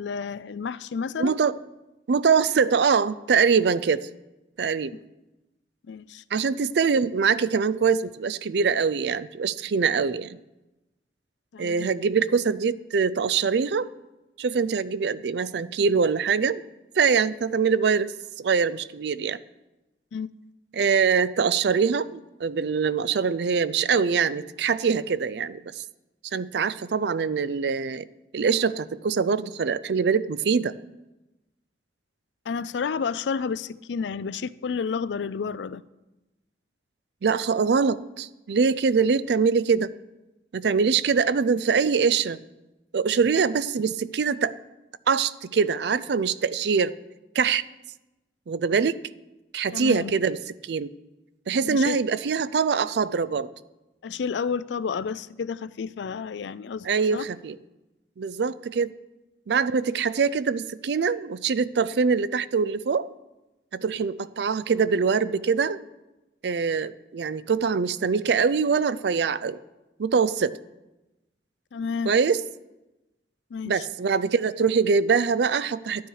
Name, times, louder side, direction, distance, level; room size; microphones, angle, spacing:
voice 1, 0.0-1.4 5.9-6.2 11.5-11.9 20.1-20.3 32.5-35.8 49.7-50.1 51.5-52.0 54.0-56.9 57.1-57.3 71.7-72.1 73.5-73.9, left 6 dB, 80° left, 0.4 m, -30 dB
voice 2, 1.2-1.5 2.1-4.1 4.6-4.9 6.3-10.4 11.6-13.9 14.4-16.6 17.0-18.1 18.4-19.4 20.7-25.8 26.3-28.1 28.3-30.7 37.2-39.9 40.5-42.4 42.9-44.5 45.1-46.9 47.3-47.6 48.5-49.0 49.5-50.9 51.5-53.5 56.8-57.6 58.2-58.9 59.5-63.1 63.7-65.8 66.4-69.6 70.0-70.6 72.1-72.4 73.7-76.1, right 5 dB, 70° right, 0.4 m, -23 dB
12.5 x 9.4 x 4.7 m
head